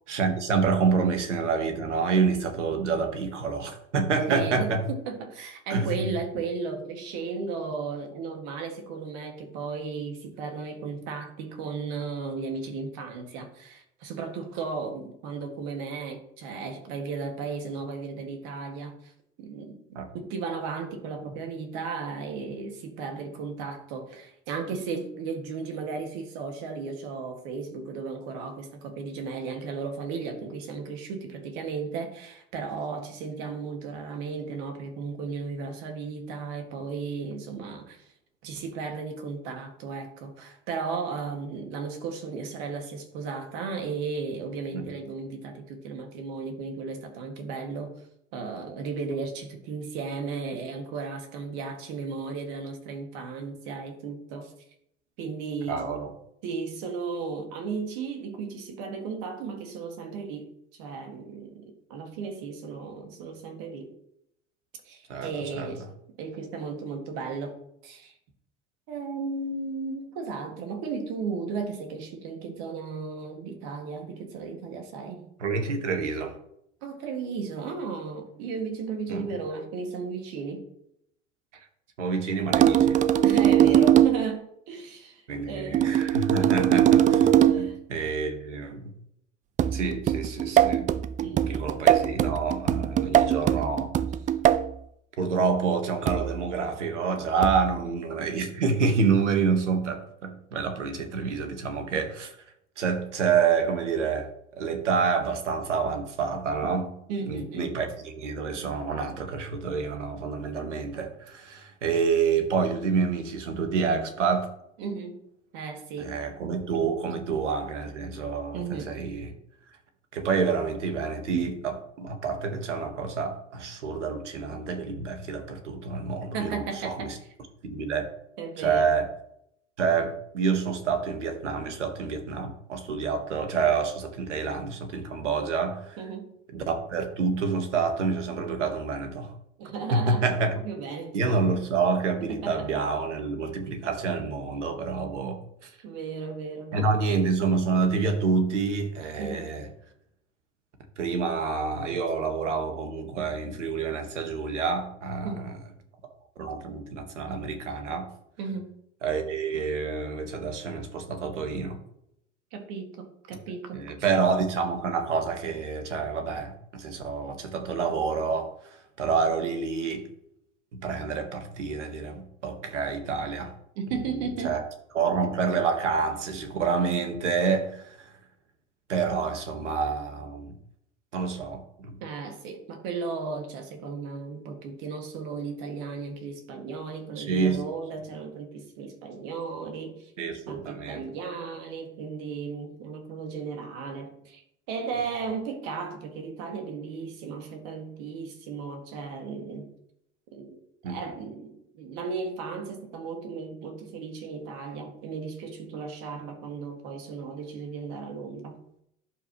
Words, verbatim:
Scegli sempre compromessi nella vita, no, io ho iniziato già da piccolo. Vedi? È quello, è quello. Crescendo è normale, secondo me, che poi si perdano i contatti con eh, gli amici d'infanzia. Soprattutto quando come me, cioè vai via dal paese, no? Vai via dall'Italia. Mm, Ah, Tutti vanno avanti con la propria vita e si perde il contatto. E anche se li aggiungi magari sui social, io ho Facebook dove ancora ho questa coppia di gemelli, anche la loro famiglia con cui siamo cresciuti praticamente, però ci sentiamo molto raramente, no? Perché comunque ognuno vive la sua vita e poi insomma ci si perde di contatto, ecco. Però ehm, l'anno scorso mia sorella si è sposata e ovviamente li mm. abbiamo invitati tutti al matrimonio, quindi quello è stato anche bello, eh, rivederci tutti insieme e ancora scambiarci memorie della nostra infanzia e tutto. Quindi Cavolo. sì, sono amici di cui ci si perde contatto, ma che sono sempre lì, cioè mh, alla fine sì, sono, sono sempre lì. Certo, E, certo. e questo è molto molto bello. Ehm, cos'altro? Ma quindi tu dov'è che sei cresciuto? In che zona d'Italia? Di che zona d'Italia sei? Provincia di Treviso. Ah, Treviso. Ah, io invece in provincia di Mm. Verona, quindi siamo vicini. Siamo vicini ma nemici, È vero. quindi... Eh, E, sì, sì, sì, sì. Un piccolo paesino, eh, ogni giorno purtroppo c'è un calo demografico, già non- i, i numeri non sono per, per- per la provincia di Treviso, diciamo che c'è, c'è, come dire, l'età è abbastanza avanzata, no? mm, mm, Nei, mm. nei paesini dove sono nato e cresciuto io, no? Fondamentalmente. E poi tutti i miei amici sono tutti expat, Mhm. Eh sì. eh, come tu, come tu anche, nel senso, te Mhm. sei... Che poi veramente i Veneti, a, a parte che c'è una cosa assurda, allucinante, che li becchi dappertutto nel mondo. Io non so come sia possibile. È vero. Cioè, cioè, io sono stato in Vietnam, io sono stato in Vietnam, ho studiato, cioè sono stato in Thailandia, sono stato in Cambogia, Mhm. dappertutto sono stato, mi sono sempre beccato un Veneto. Proprio Io Veneto. non lo so che abilità abbiamo nel moltiplicarci nel mondo, però boh. Vero, vero. E no, niente, insomma, sono andati via tutti. Mhm. eh, Prima io lavoravo comunque in Friuli Venezia Giulia, Mhm. eh, per un'altra multinazionale americana, Mhm. e invece adesso mi ho spostato a Torino. Capito, capito. Eh, però diciamo che è una cosa che, cioè, vabbè, nel senso, ho accettato il lavoro, però ero lì lì, prendere e partire, dire, ok, Italia, mm, cioè, torno per le vacanze sicuramente, però insomma, non lo so. Eh sì, ma quello, cioè, secondo me un po' tutti, non solo gli italiani, anche gli spagnoli, quando vivevo a Sì, sì, Londra c'erano tantissimi spagnoli, sì, tanti assolutamente. italiani, quindi è una cosa generale. Ed è un peccato perché l'Italia è bellissima, offre tantissimo, cioè, mm, è- Mm. la mia infanzia è stata molto, molto felice in Italia e mi è dispiaciuto lasciarla quando poi sono, ho deciso di andare a Londra.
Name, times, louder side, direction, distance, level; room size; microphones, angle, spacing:
voice 1, 0.1-4.9 5.7-6.1 19.9-20.1 44.7-44.9 55.7-56.1 65.1-65.7 75.4-76.4 79.1-79.2 82.0-83.0 85.3-88.9 89.7-90.9 91.2-93.9 95.2-102.3 102.8-107.0 107.3-114.5 116.0-119.3 120.1-127.2 127.6-128.1 128.6-129.1 129.8-136.0 136.5-139.3 139.9-140.5 141.1-145.7 146.7-149.7 151.0-155.5 156.4-158.1 159.0-161.8 163.7-170.1 170.7-173.5 173.9-174.7 174.9-178.0 178.9-180.5 181.1-182.0 187.2-187.6 190.2-191.0 200.8-201.0, right 5 dB, 80° right, 1.5 m, -28 dB
voice 2, 4.3-19.1 19.4-38.1 38.4-47.9 48.3-54.5 55.2-55.9 56.4-63.9 64.9-65.9 66.2-67.6 67.8-68.1 68.9-75.3 76.8-80.7 83.2-85.9 86.4-86.7 87.5-87.8 91.2-91.7 107.1-107.9 114.8-115.2 115.5-116.2 118.5-119.0 126.3-127.1 128.4-128.9 136.0-136.3 139.6-140.4 140.6-141.6 142.3-142.8 145.8-147.0 149.2-149.5 155.2-155.6 158.4-158.7 162.5-163.8 173.8-174.6 182.0-190.1 190.5-199.7 200.3-200.6 200.9-208.6, right 5 dB, 60° right, 2.0 m, -35 dB
sound 1, 82.5-84.3 85.7-87.8 89.6-94.7 96.1-96.4 97.4-97.7, right 10 dB, 25° right, 0.4 m, -21 dB
11.0 x 6.9 x 3.0 m
hypercardioid pair, 75°, 36 cm